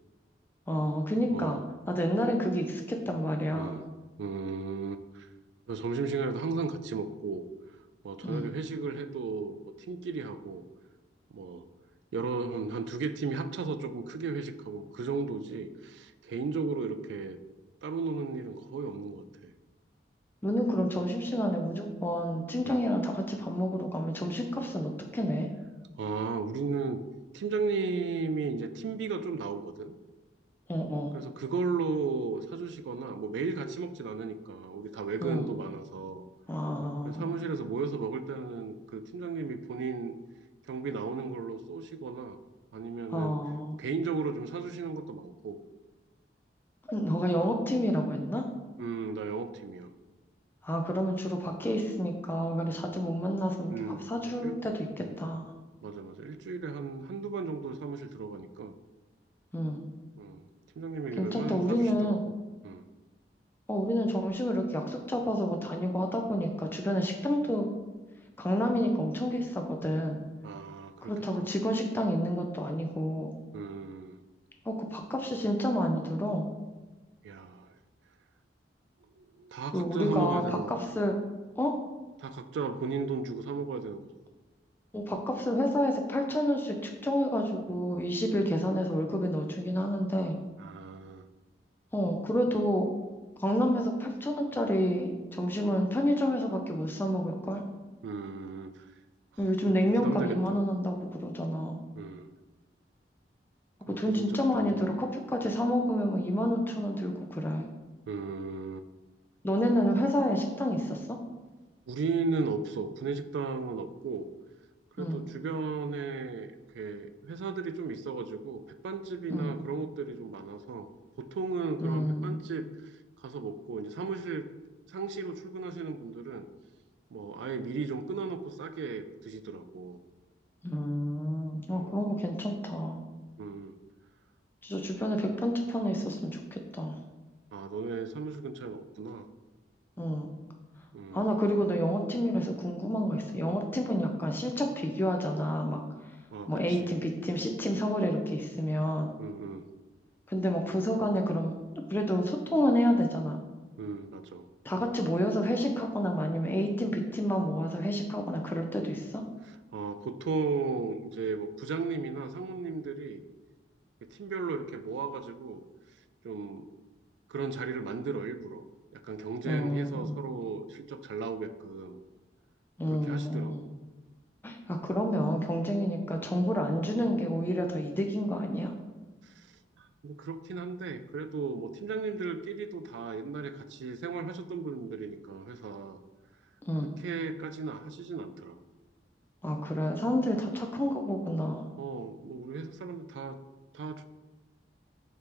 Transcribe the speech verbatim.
어 그니까. 음. 나도 옛날엔 그게 익숙했단 말이야. 음. 음. 그래서 점심시간에도 항상 같이 먹고 뭐 저녁에 응. 회식을 해도 뭐 팀끼리 하고 뭐 여러 한 두 개 팀이 합쳐서 조금 크게 회식하고 그 정도지 개인적으로 이렇게 따로 노는 일은 거의 없는 것 같아. 너는 그럼 점심시간에 무조건 음. 팀장이랑 다 같이 밥 먹으러 가면 점심값은 어떻게 내? 아, 우리는 팀장님이 이제 팀비가 좀 나오거든. 어, 그래서 어. 그걸로 사주시거나 뭐 매일 같이 먹진 않으니까 우리 다 외근도 응. 많아서 그래서 아, 사무실에서 모여서 먹을 때는 그 팀장님이 본인 경비 나오는 걸로 쏘시거나 아니면은 어. 개인적으로 좀 사주시는 것도 많고. 너가 영업팀이라고 했나? 음, 나 영업팀이야. 아, 그러면 주로 밖에 있으니까 그래 자주 못 만나서 이렇게 밥 음, 사줄 일, 때도 음, 있겠다. 맞아, 맞아. 일주일에 한, 한두 번 정도 사무실 들어가니까, 응. 음, 팀장님이 괜찮다. 웬만하면 사주시더라고. 우리는 음, 어, 우리는 점심을 이렇게 약속 잡아서 뭐 다니고 하다 보니까 주변에 식당도 강남이니까 엄청 비싸거든. 아, 그렇다고 그렇겠다. 직원 식당이 있는 것도 아니고. 음, 어, 그 밥값이 진짜 많이 들어. 야, 다 그 각자 사 먹어야 우리가 되는 거잖아. 밥값을, 어? 다 각자 본인 돈 주고 사 먹어야 되는 거잖아. 뭐 밥값을 회사에서 팔천 원씩 측정해가지고 이십 일 계산해서 월급에 넣어주긴 하는데, 아, 어, 그래도 강남에서 팔천 원짜리 점심은 편의점에서밖에 못 사 먹을걸? 음, 요즘 냉면값 이만 원 부담되겠다. 한다고 그러잖아. 음, 그거 돈 진짜 진짜 많이 들어. 부담되겠네. 커피까지 사 먹으면 뭐 이만 오천 원 들고 그래. 음, 너네는 회사에 식당 있었어? 우리는 없어. 구내식당은 없고, 그래도 응, 주변에 이렇게 회사들이 좀 있어가지고, 백반집이나 그런 응, 것들이 좀 많아서, 보통은 그런 응, 백반집 가서 먹고, 이제 사무실 상시로 출근하시는 분들은 뭐 아예 미리 좀 끊어놓고 싸게 드시더라고. 응. 아, 그런 거 괜찮다. 음, 진짜 주변에 백반집 하나 있었으면 좋겠다. 아, 너네 사무실 근처에는 없구나. 응. 아, 나 음, 그리고 너 영어팀이라서 궁금한 거 있어. 영어팀은 약간 실적 비교하잖아. 막, 아, 뭐 A팀, 그치. B팀, C팀, 사월에 이렇게 있으면. 음, 음, 근데 뭐 부서 간에 그럼, 그래도 소통은 해야 되잖아. 음, 맞아. 다 같이 모여서 회식하거나 뭐 아니면 A팀, B팀만 모아서 회식하거나 그럴 때도 있어? 어, 보통 이제 뭐 부장님이나 상무님들이 팀별로 이렇게 모아가지고 좀 그런 자리를 만들어 일부러 약간 경쟁해서 음, 서로 실적 잘 나오게끔 그렇게 하시더라고. 음. 아, 그러면 경쟁이니까 정보를 안 주는 게 오히려 더 이득인 거 아니야? 뭐 그렇긴 한데 그래도 뭐 팀장님들끼리도 다 옛날에 같이 생활하셨던 분들이니까 회사 음. 그렇게까지는 하시진 않더라고. 아, 그래. 사람들이 다 착한 거 보구나. 어, 뭐 우리 회사 사람들 다, 다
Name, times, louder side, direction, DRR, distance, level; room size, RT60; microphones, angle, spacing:
voice 1, 0.7-1.6 1.9-3.8 8.2-8.5 20.4-25.5 30.7-31.1 35.2-35.5 36.5-37.4 43.1-43.8 46.9-48.4 50.6-55.4 59.5-59.8 61.2-62.2 63.7-67.7 68.4-70.2 71.0-73.3 74.7-76.5 79.7-81.2 81.6-81.7 84.9-90.4 91.9-92.9 93.4-97.6 99.4-101.8 103.9-107.7 109.4-111.2 115.0-115.2 119.3-119.5 121.8-122.4 130.6-133.0 134.6-137.0 140.0-140.3 141.1-145.8 146.5-149.1 150.3-153.4 154.6-159.2 169.5-170.2 172.8-173.6 174.4-178.7 186.6-186.9 189.4-191.7, equal, 10° left, 3 dB, 0.3 m, -29 dB
voice 2, 1.3-1.6 3.5-3.8 4.2-5.3 5.7-7.4 8.0-9.6 9.9-10.6 11.3-11.6 12.1-17.4 17.8-19.5 22.7-22.8 26.0-27.0 27.3-29.9 31.1-36.2 37.0-40.2 40.7-42.4 42.7-43.4 43.8-45.6 47.1-47.2 48.8-49.9 53.7-54.5 55.0-55.1 55.8-58.7 60.2-60.4 60.8-62.2 62.6-62.8 70.4-71.5 73.5-74.2 77.2-77.7 79.2-80.9 82.2-84.1 90.6-91.2 98.0-98.9 100.0-100.6 102.0-102.3 103.9-104.3 104.5-104.9 108.1-108.9 111.9-114.3 115.0-120.9 121.2-122.7 123.2-124.4 124.9-126.5 127.1-130.0 131.7-132.0 133.4-133.8 137.5-139.3 140.9-141.6 146.3-147.0 149.2-149.6 153.8-154.5 159.7-163.2 164.2-165.6 166.2-166.6 167.3-168.6 168.9-172.0 172.9-173.7 179.8-186.0 186.8-188.6 191.8-193.4 193.7-194.1, right 4 dB, 85° right, 11 dB, 0.3 m, -35 dB
5.0 x 3.3 x 2.9 m, 1.2 s
head